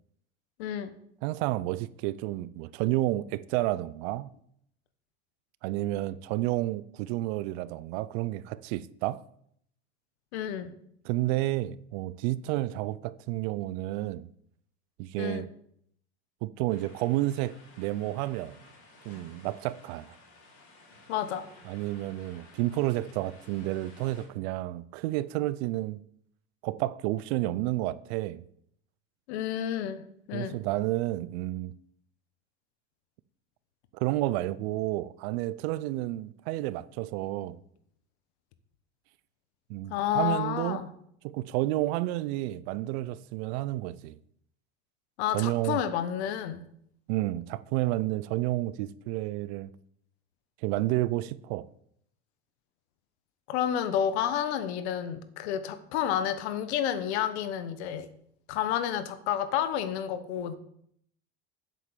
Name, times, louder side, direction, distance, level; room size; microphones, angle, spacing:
voice 1, 0.6-0.9 10.3-10.7 15.2-15.4 21.1-21.4 29.3-30.6 39.9-40.9 45.2-46.6 53.5-58.1 58.5-60.5, left 10 dB, 80° left, 1.2 m, -30 dB
voice 2, 1.2-4.3 5.6-9.2 11.0-14.3 15.0-15.5 16.4-18.6 19.0-20.1 21.6-26.0 26.6-28.4 30.3-31.7 33.9-37.6 39.7-40.8 41.2-44.2 45.3-45.8 47.1-49.7 50.6-51.6, right 16 dB, 75° right, 0.7 m, -30 dB
sound 1, 16.7-24.3, left 2 dB, 60° left, 5.2 m, -55 dB
8.0 x 7.6 x 7.1 m
hypercardioid pair, 85°, 33 cm